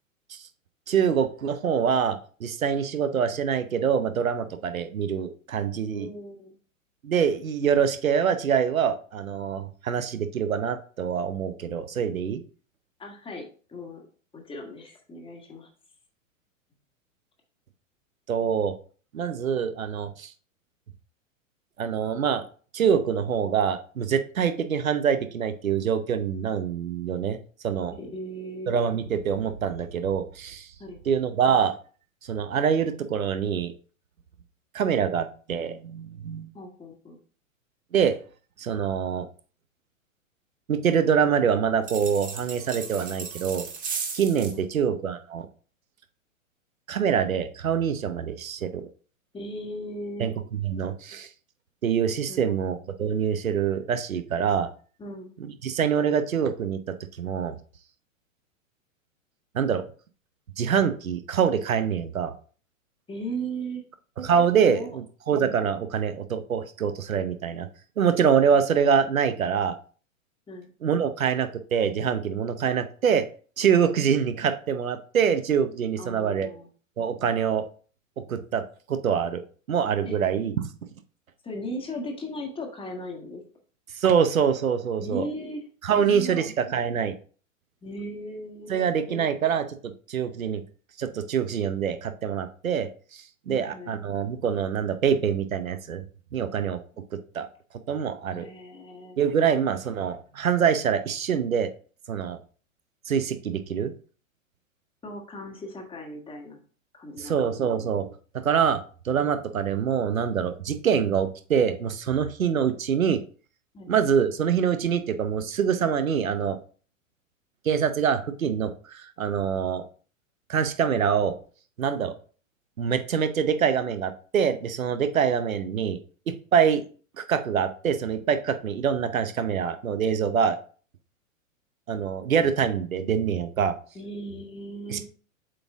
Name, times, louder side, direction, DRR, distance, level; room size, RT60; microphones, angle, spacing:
voice 1, 0.9-6.1 7.0-12.4 18.3-18.8 19.1-20.3 21.8-22.5 22.7-27.4 27.6-27.9 28.7-30.7 31.1-31.7 32.2-33.7 34.7-36.5 37.9-38.2 38.6-39.3 40.7-43.7 44.1-45.5 46.9-48.9 50.2-50.3 50.6-51.3 51.8-54.7 55.4-56.8 57.2-57.6 59.5-59.8 60.6-62.3 64.2-67.7 68.0-69.7 70.8-73.3 73.6-76.5 77.0-77.6 78.3-78.6 78.9-79.4 79.7-80.7 83.9-85.2 85.8-87.2 88.7-90.6 91.0-96.0 96.3-96.8 97.3-97.5 97.9-98.5 99.2-101.7 102.1-102.4 103.1-103.9 107.2-108.1 108.4-113.2 113.9-116.6 117.6-119.8 120.5-121.4 121.8-122.1 122.8-126.0 126.3-126.9 127.2-130.6 131.9-133.8 134.9-135.0, right 7 dB, 85° right, 10 dB, 0.9 m, -25 dB
voice 2, 5.9-6.5 13.0-14.0 14.3-15.7 28.0-28.7 30.8-31.0 36.5-37.2 44.5-44.7 49.3-50.3 52.3-52.7 55.0-55.3 63.1-63.8 64.5-64.9 70.5-70.7 76.0-76.7 80.0-80.2 81.4-83.4 85.0-85.6 85.9-86.5 87.8-89.2 93.5-94.0 98.3-99.2 105.0-106.6 106.9-107.8 113.7-113.9 133.9-135.0, right 1 dB, 15° left, 2 dB, 1.5 m, -37 dB
sound 1, 41.8-44.6, right 5 dB, 20° right, 1.5 m, -35 dB
7.7 x 4.3 x 3.5 m, 0.40 s
hypercardioid pair, 110°, 40 cm